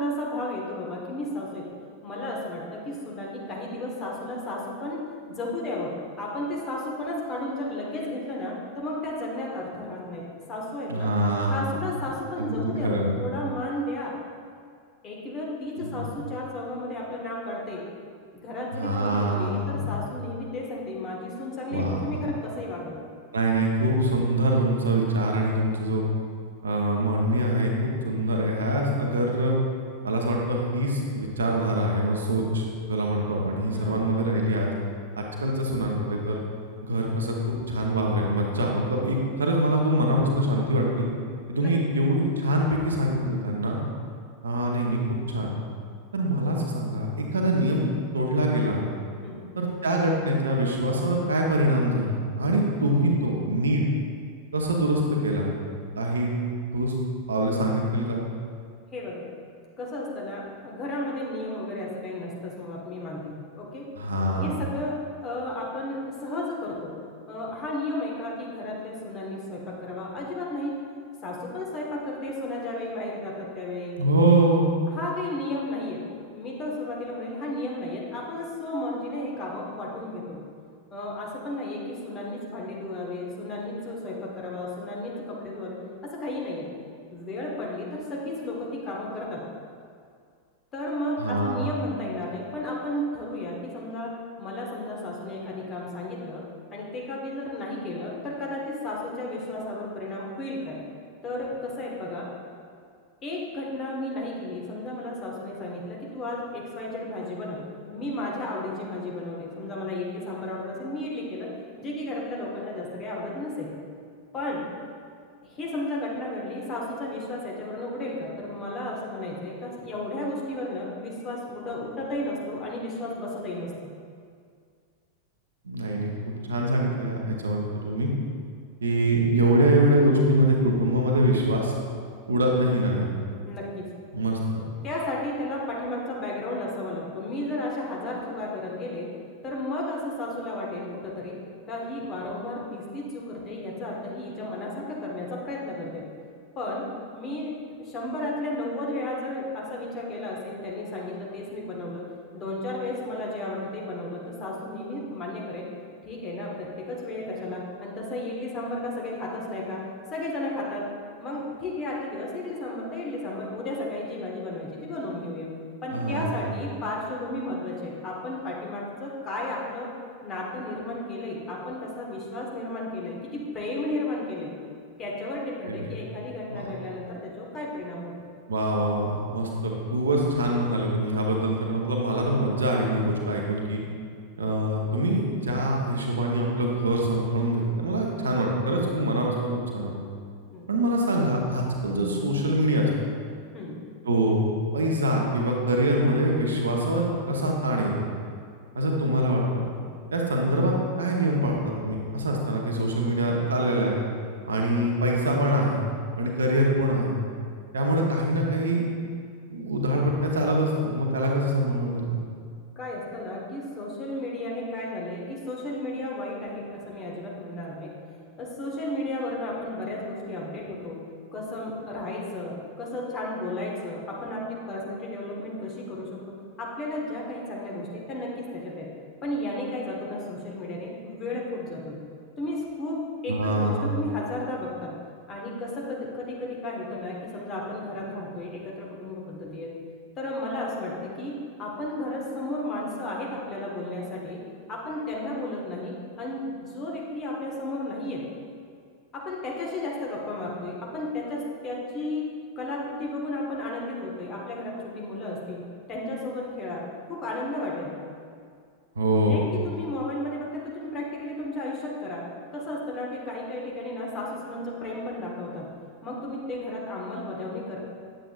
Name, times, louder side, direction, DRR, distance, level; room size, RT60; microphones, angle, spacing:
voice 1, 0.0-1.6 2.0-5.0 5.3-11.1 11.5-14.2 15.0-17.8 18.3-23.0 33.7-34.0 41.5-41.9 49.2-49.4 58.9-59.3 59.8-63.9 64.3-67.0 67.3-70.8 71.2-74.0 74.9-76.0 76.3-80.4 80.9-85.8 86.0-86.7 87.1-89.4 90.7-94.1 94.4-96.4 96.7-100.8 101.2-102.3 103.2-111.5 111.8-113.7 114.3-114.6 115.4-123.7 133.4-133.9 134.8-139.1 139.4-141.4 141.7-146.1 146.6-146.9 147.1-152.0 152.3-155.7 156.0-159.8 160.1-160.8 161.2-165.5 165.8-169.9 170.2-174.5 175.0-178.2 185.2-185.4 190.5-190.7 193.5-193.8 212.7-217.9 218.4-221.0 221.3-226.2 226.6-228.9 229.2-232.0 232.4-234.9 235.3-239.7 240.2-244.4 244.7-248.2 249.1-252.2 252.5-255.6 255.9-258.0 259.3-262.2 262.5-265.7 266.0-267.8, left 1 dB, 30° left, -3 dB, 1.5 m, -33 dB
voice 2, 10.9-11.7 12.4-13.1 15.8-16.0 18.7-20.0 21.7-22.1 23.3-26.0 26.6-29.5 30.0-34.7 35.2-36.4 36.8-41.1 41.5-43.8 44.4-45.5 46.1-47.9 48.1-48.8 49.6-53.8 54.5-55.5 56.0-56.3 56.7-56.9 57.3-58.2 64.0-64.5 74.0-74.7 91.2-91.6 125.6-128.1 128.8-131.7 132.3-133.1 134.1-134.4 165.9-166.5 175.7-175.9 176.5-176.7 178.5-183.8 184.4-189.9 190.7-192.9 194.0-194.5 194.7-198.1 198.7-199.7 200.1-204.0 204.4-207.2 207.7-208.9 209.5-212.2 233.3-233.9 259.0-259.4, right 1 dB, 70° right, 0 dB, 0.9 m, -24 dB
8.9 x 7.7 x 2.5 m, 2.1 s
figure-of-eight pair, 90°, 0 cm